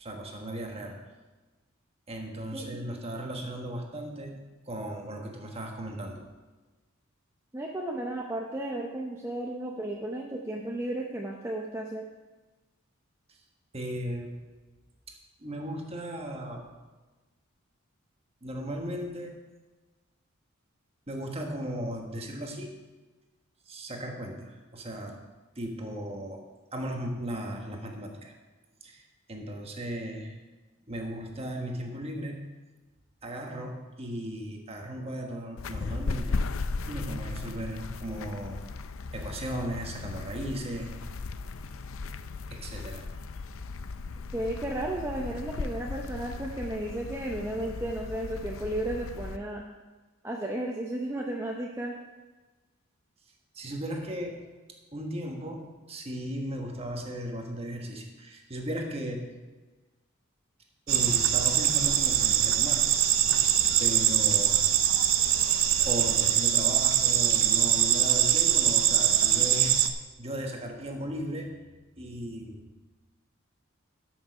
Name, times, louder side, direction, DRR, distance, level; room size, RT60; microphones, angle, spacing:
voice 1, 0.0-1.0 2.1-4.3 4.7-6.2 13.7-14.3 15.1-16.7 18.4-19.3 21.1-22.7 23.7-25.2 25.5-26.4 26.7-28.3 28.8-29.0 29.3-30.4 30.9-32.4 33.2-36.4 36.9-38.6 39.1-41.0 42.5-43.0 53.5-54.4 54.9-59.3 60.9-62.9 63.8-64.6 65.8-69.8 70.2-71.6 72.0-72.7, right 1 dB, 30° right, 2 dB, 1.4 m, -36 dB
voice 2, 7.5-12.1 44.3-49.6 50.2-51.9, right 1 dB, 15° right, -1 dB, 0.7 m, -34 dB
sound 1, 35.6-49.4, left 3 dB, 70° left, 0.5 m, -36 dB
sound 2, 60.9-69.9, right 10 dB, 65° right, 0.7 m, -23 dB
12.0 x 6.2 x 5.3 m, 1.2 s
head